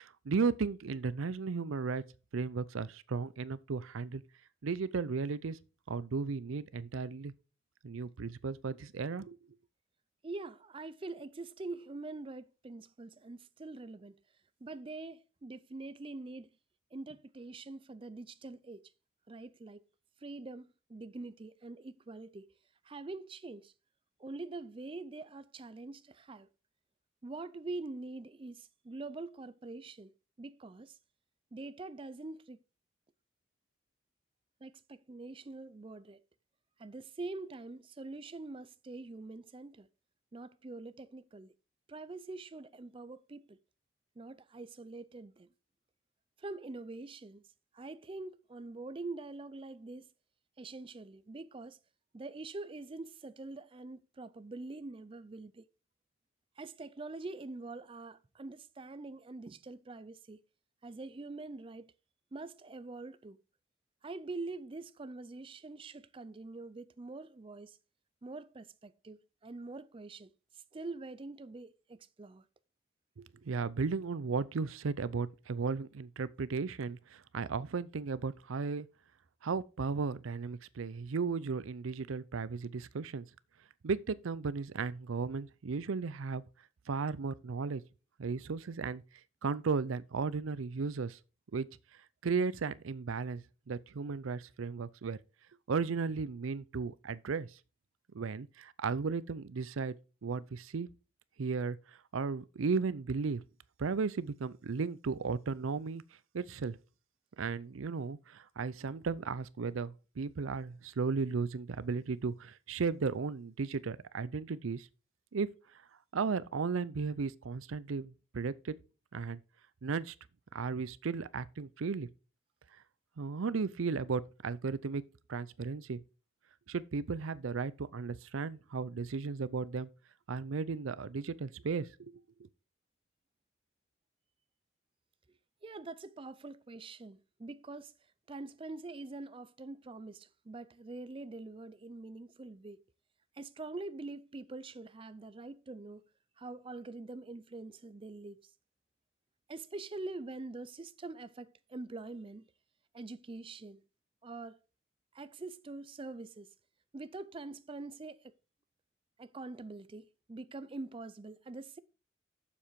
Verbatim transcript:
Do you think international human rights frameworks are strong enough to handle digital realities, or do we need entirely new principles for this era? Yeah, I feel existing human rights principles and still relevant, but they definitely need interpretation for the digital age, right? Like freedom, dignity, and equality haven't changed. Only the way they are challenged have. What we need is global cooperation because data doesn't re- respect national border. At the same time, solution must stay human centered, not purely technically. Privacy should empower people, not isolate them. From innovations, I think onboarding dialogue like this essentially because the issue isn't settled and probably never will be. As technology involve our understanding and digital privacy as a human right must evolve too. I believe this conversation should continue with more voice, more perspective, and more questions still waiting to be explored. Yeah, building on what you said about evolving interpretation, I often think about how, how power dynamics play a huge role in digital privacy discussions. Big tech companies and governments usually have far more knowledge, resources, and control than ordinary users, which creates an imbalance that human rights frameworks were originally meant to address. When algorithms decide what we see, hear, or even believe, privacy becomes linked to autonomy itself. And you know, I sometimes ask whether people are slowly losing the ability to shape their own digital identities if our online behavior is constantly predicted and nudged. Are we still acting freely? Uh, How do you feel about algorithmic transparency? Should people have the right to understand how decisions about them are made in the digital space? Yeah, that's a powerful question because transparency is an often promised but rarely delivered in meaningful way. I strongly believe people should have the right to know how algorithm influences their lives, especially when those systems affect employment, education, or access to services. Without transparency, ac- accountability become impossible. At the same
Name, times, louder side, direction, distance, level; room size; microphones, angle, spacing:
voice 1, 0.0-2.0 2.3-4.2 4.6-5.6 5.9-7.3 7.8-9.4 73.2-78.9 79.4-83.2 83.8-86.4 86.9-87.8 88.2-89.0 89.4-91.2 91.5-91.7 92.2-95.2 95.7-97.5 98.1-100.0 100.2-100.9 101.4-101.8 102.1-103.4 103.8-106.0 106.3-106.8 107.4-114.9 115.3-115.5 116.1-118.7 119.1-119.4 119.8-120.1 120.5-122.1 123.2-125.0 125.3-126.0 126.7-129.9 130.3-132.5, right 5 dB, 85° right, 0.5 m, -35 dB
voice 2, 10.2-14.2 14.6-16.5 16.9-18.9 19.3-19.8 20.2-22.5 22.8-23.7 24.2-26.5 27.2-30.1 30.4-31.0 31.5-32.6 34.6-36.2 36.8-39.9 40.3-41.5 41.9-43.6 44.2-45.5 46.4-47.4 47.7-50.1 50.6-51.8 52.1-55.7 56.6-60.4 60.8-61.9 62.3-63.4 64.0-67.8 68.2-72.5 135.6-137.9 138.3-142.8 143.3-146.1 146.4-148.5 149.5-152.5 152.9-153.8 154.2-154.6 155.1-156.5 156.9-158.3 159.2-161.8, right 3 dB, 25° right, 0.4 m, -45 dB
7.2 x 7.1 x 4.6 m
head